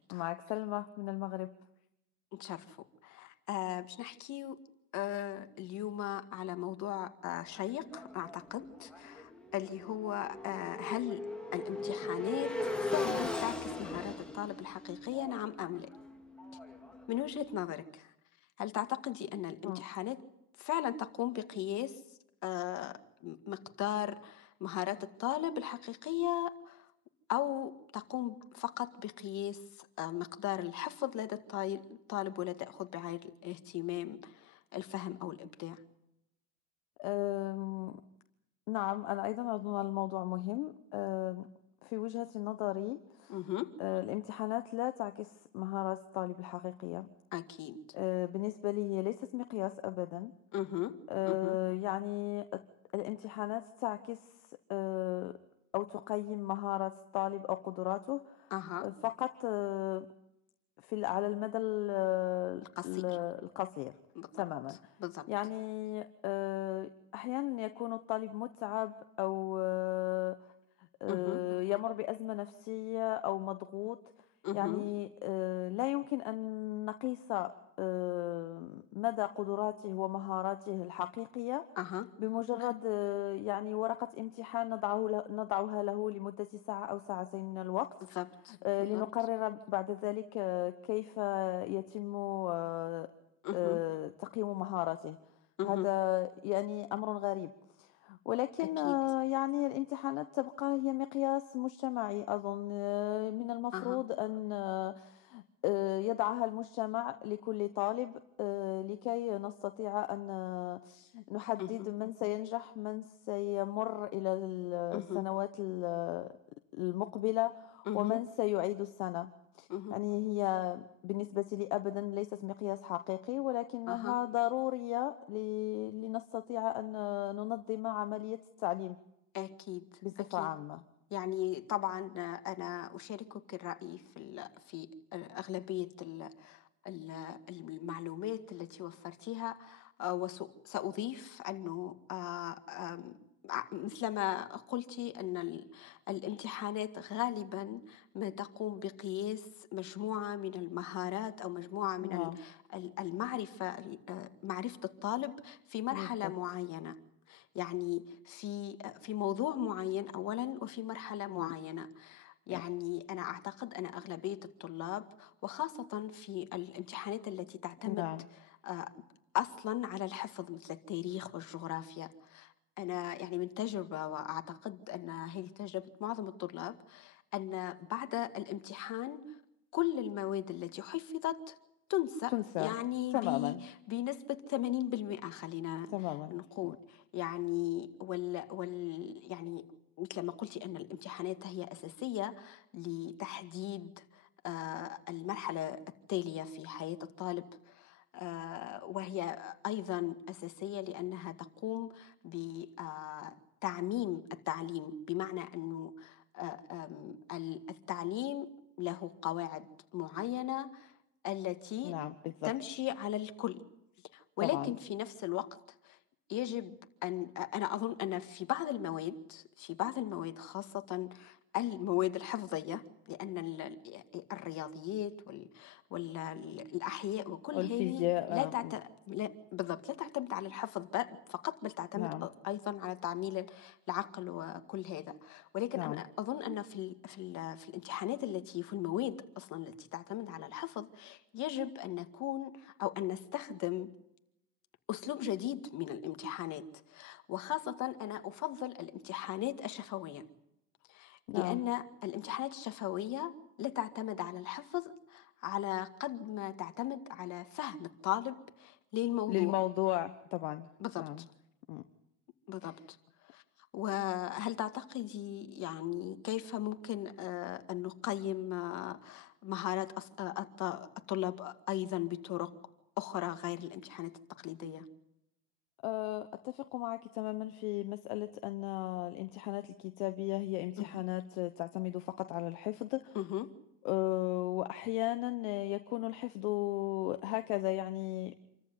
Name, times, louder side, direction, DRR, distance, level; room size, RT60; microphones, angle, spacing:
voice 1, 0.1-1.5 19.6-19.8 37.0-38.0 38.7-41.5 41.8-43.4 43.8-45.3 45.5-47.1 47.9-50.3 51.1-52.6 52.9-54.2 54.7-55.3 55.7-58.5 58.8-60.1 60.8-63.9 64.3-64.8 65.3-70.4 71.0-74.0 74.5-77.5 77.8-81.7 82.2-87.9 88.6-93.1 93.5-95.2 95.6-97.5 97.8-116.3 116.7-119.3 119.5-129.0 130.0-130.8 152.0-152.4 155.9-156.3 161.3-161.5 162.5-162.6 167.9-168.3 182.3-182.8 183.1-183.6 185.9-186.4 186.6-186.8 211.8-212.5 214.4-214.7 227.5-228.7 232.0-232.3 235.8-236.0 251.3-251.6 259.3-260.7 261.0-261.2 261.7-261.8 275.8-283.2 283.8-288.3, left 19 dB, 75° left, 9 dB, 1.1 m, -35 dB
voice 2, 2.3-4.6 4.9-11.3 11.5-15.9 17.1-18.1 18.6-20.3 20.6-22.0 22.4-26.9 27.3-35.8 43.3-43.7 47.3-47.8 50.5-51.0 51.2-51.6 58.5-58.9 62.8-63.2 64.1-64.3 65.0-65.3 71.1-71.4 74.4-74.9 81.8-82.1 82.5-82.7 88.2-89.0 93.4-93.8 95.6-95.9 98.6-99.0 103.7-104.0 111.6-111.9 114.9-115.3 117.9-118.2 119.7-120.0 123.9-124.2 129.3-129.8 130.2-130.5 131.1-143.2 143.4-157.0 157.3-168.1 168.6-168.9 169.3-179.2 179.7-181.6 181.9-182.3 182.6-185.9 186.3-189.7 190.0-195.8 196.1-203.4 203.6-208.5 208.8-210.9 211.2-211.9 212.4-213.6 214.1-215.5 215.8-216.0 216.3-243.9 244.9-250.2 250.9-253.3 253.6-259.6 260.8-261.1 262.5-263.0 263.3-263.4 263.7-272.5 273.0-274.9 280.8-281.0 283.1-283.5, left 13 dB, 55° left, 8 dB, 2.0 m, -37 dB
Motorcycle, 7.5-17.4, left 2 dB, 5° left, 3.3 m, -40 dB
27.5 x 14.0 x 9.4 m, 0.82 s
supercardioid pair, 95°, 34 cm